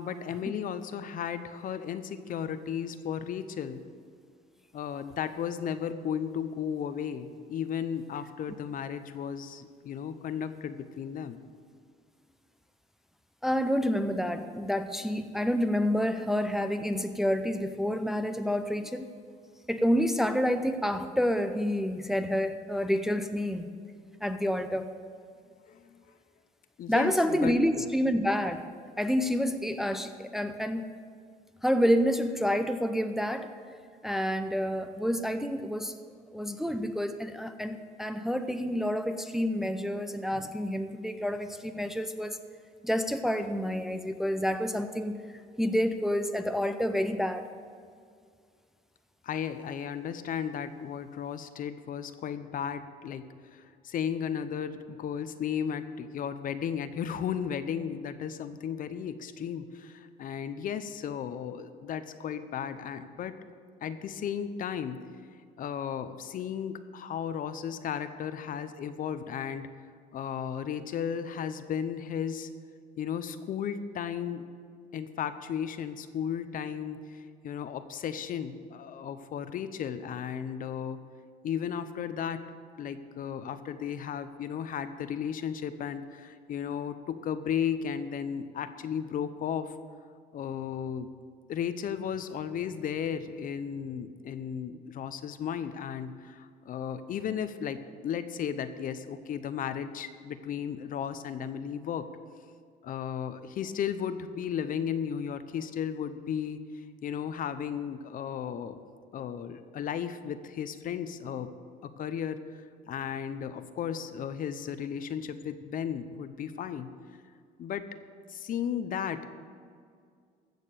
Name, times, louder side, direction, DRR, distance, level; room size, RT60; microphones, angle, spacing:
voice 1, 0.0-3.8 4.7-11.4 25.7-26.0 26.8-27.9 49.2-63.4 63.8-65.0 65.6-69.7 70.1-72.5 73.0-74.4 74.9-81.0 81.4-82.5 82.8-89.8 90.3-91.1 91.5-102.1 102.8-106.6 107.0-108.8 109.1-111.5 111.8-112.4 112.9-116.9 117.6-117.9 118.3-119.3, left 8 dB, 55° left, 11 dB, 0.7 m, -35 dB
voice 2, 13.4-19.1 19.7-23.7 24.2-24.9 26.9-28.6 29.0-30.8 31.6-33.5 34.0-35.9 36.3-42.4 42.8-45.2 45.6-47.4, equal, ahead, 8 dB, 0.6 m, -28 dB
15.0 x 6.6 x 6.7 m, 2.2 s
cardioid pair, 110°, 17 cm